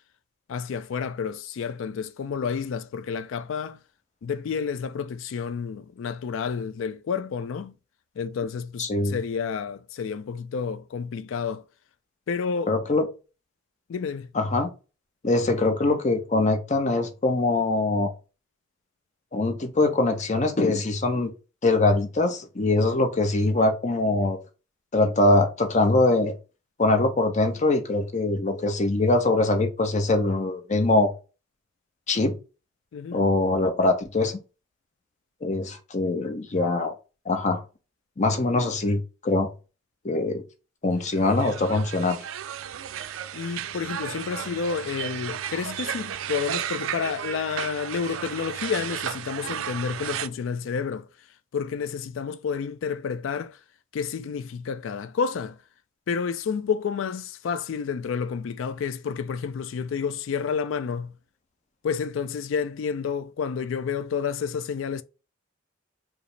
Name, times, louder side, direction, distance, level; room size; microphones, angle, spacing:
voice 1, 0.5-3.8 4.2-7.7 8.2-11.6 12.3-12.7 13.9-14.3 32.9-33.3 43.3-51.1 51.5-53.6 53.9-55.6 56.1-61.1 61.8-65.0, left 6 dB, 75° left, 0.4 m, -30 dB
voice 2, 8.8-9.2 12.7-13.1 14.3-14.7 15.2-18.1 19.3-21.3 21.6-24.4 24.9-26.3 26.8-31.1 32.1-32.3 33.1-34.4 35.4-36.9 37.3-37.6 38.2-39.5 40.0-40.4 40.8-42.2, left 2 dB, 35° left, 0.7 m, -23 dB
sound 1, 41.1-50.3, right 9 dB, 80° right, 0.3 m, -34 dB
4.9 x 2.0 x 3.1 m
head